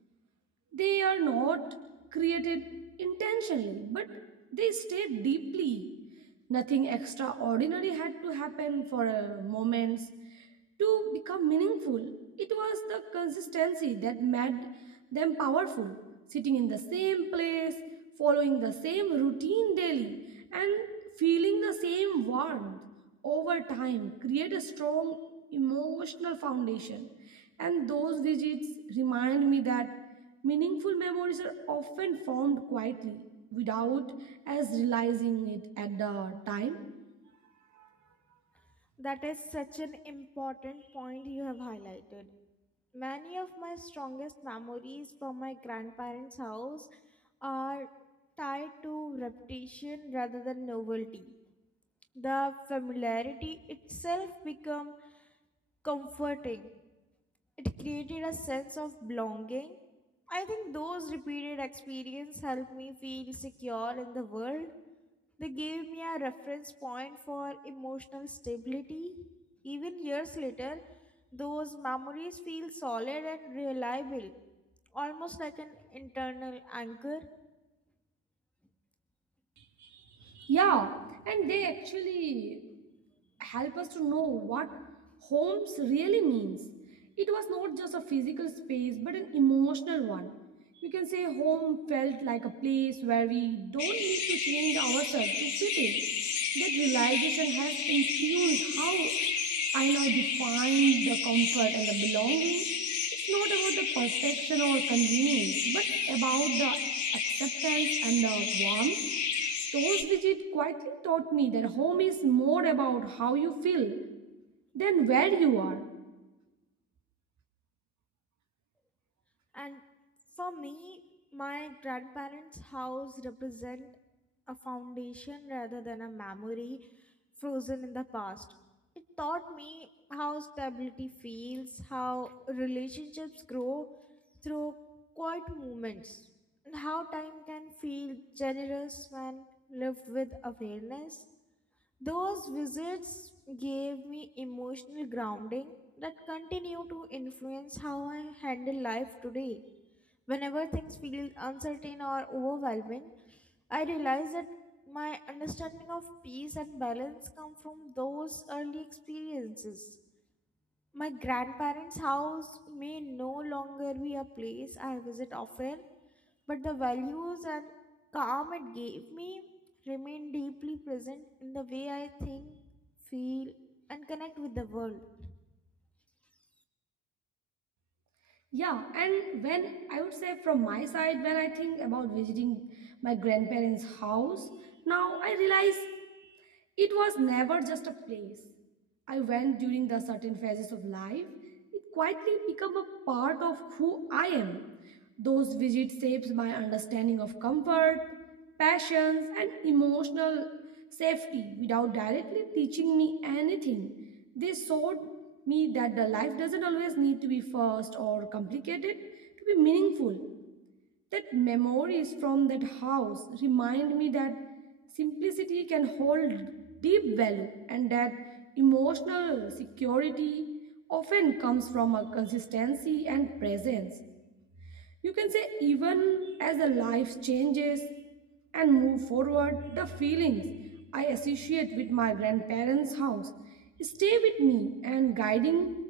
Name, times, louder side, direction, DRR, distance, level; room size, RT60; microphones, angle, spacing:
voice 1, 0.7-1.6 2.1-2.6 3.0-4.1 4.5-5.9 6.5-10.0 10.8-12.1 12.4-14.6 15.1-16.0 16.3-17.7 18.2-20.2 20.5-20.9 21.2-22.8 23.2-25.2 25.5-28.6 28.9-29.9 30.4-33.2 33.5-34.1 34.5-36.8 80.4-80.9 81.3-82.6 83.4-84.7 85.2-86.6 87.2-90.3 90.8-96.0 96.5-99.1 99.7-102.7 103.3-106.8 107.4-109.0 109.7-113.9 114.7-115.8 178.5-182.6 183.0-184.5 184.9-186.0 186.8-188.3 189.1-191.3 191.9-194.6 195.2-198.0 198.6-200.5 201.0-203.9 204.4-205.1 205.5-209.0 209.4-210.2 211.1-214.4 215.0-216.5 216.8-218.1 218.6-220.5 220.9-223.9 225.0-227.8 228.5-230.4 230.9-233.3 233.8-235.7, right 8 dB, 50° right, 7 dB, 2.2 m, -29 dB
voice 2, 39.0-42.3 42.9-47.0 47.4-47.9 48.4-51.3 52.2-54.9 55.8-56.7 57.6-59.8 60.3-64.7 65.4-69.1 69.6-70.8 71.3-74.3 74.9-77.2 119.5-119.8 120.4-121.0 121.3-123.9 124.5-126.8 127.4-128.4 129.2-133.9 134.4-134.7 135.2-136.3 136.7-141.2 142.0-149.6 150.3-153.4 153.7-154.5 154.9-159.9 160.9-165.8 166.5-167.7 168.1-169.5 169.9-172.5 173.1-173.5 173.9-175.3, equal, 5° left, 6 dB, 2.0 m, -38 dB
sound 1, 93.8-110.0, left 6 dB, 50° left, 3.0 m, -31 dB
24.5 x 23.5 x 7.0 m, 1.1 s
figure-of-eight pair, 50°, 37 cm